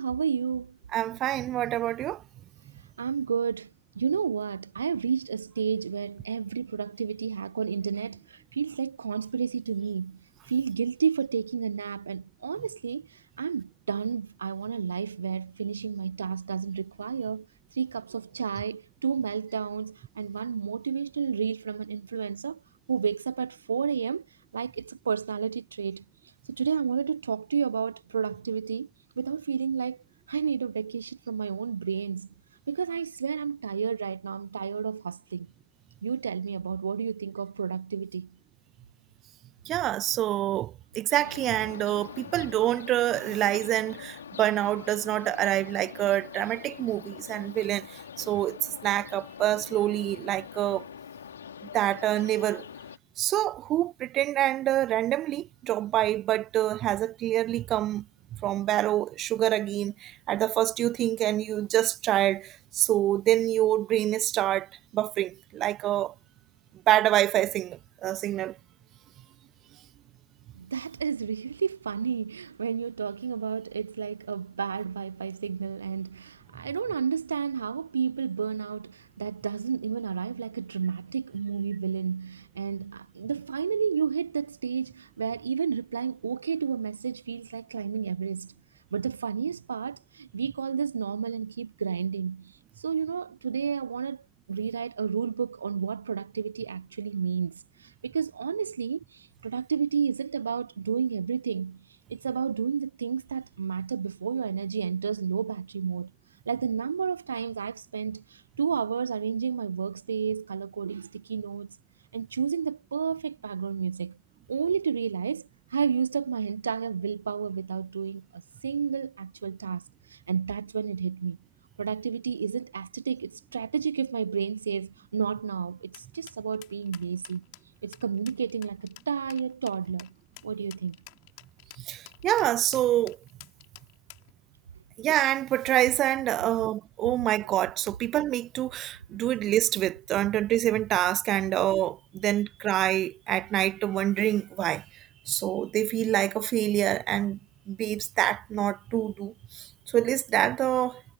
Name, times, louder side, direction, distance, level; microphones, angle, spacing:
voice 1, 0.0-0.8 3.0-3.7 4.0-10.2 10.5-17.5 17.7-22.6 22.9-24.2 24.5-26.0 26.5-28.9 29.2-30.0 30.3-32.3 32.7-35.5 36.0-38.3 70.5-88.5 88.9-94.2 94.5-101.8 102.1-106.1 106.5-111.7 112.1-114.2 114.5-121.4 121.8-127.4 127.8-130.1 130.4-131.0, right 6 dB, 70° right, 0.7 m, -31 dB
voice 2, 0.9-2.2 39.6-50.8 51.7-52.7 53.2-58.0 58.4-66.1 66.9-68.6 131.9-133.2 135.0-144.8 145.3-147.4 147.7-151.0, right 13 dB, 35° right, 1.1 m, -26 dB
sound 1, 41.1-53.0, left 8 dB, 65° left, 2.8 m, -44 dB
sound 2, 125.9-134.3, left 28 dB, 45° left, 3.7 m, -50 dB
figure-of-eight pair, 90°, 0 cm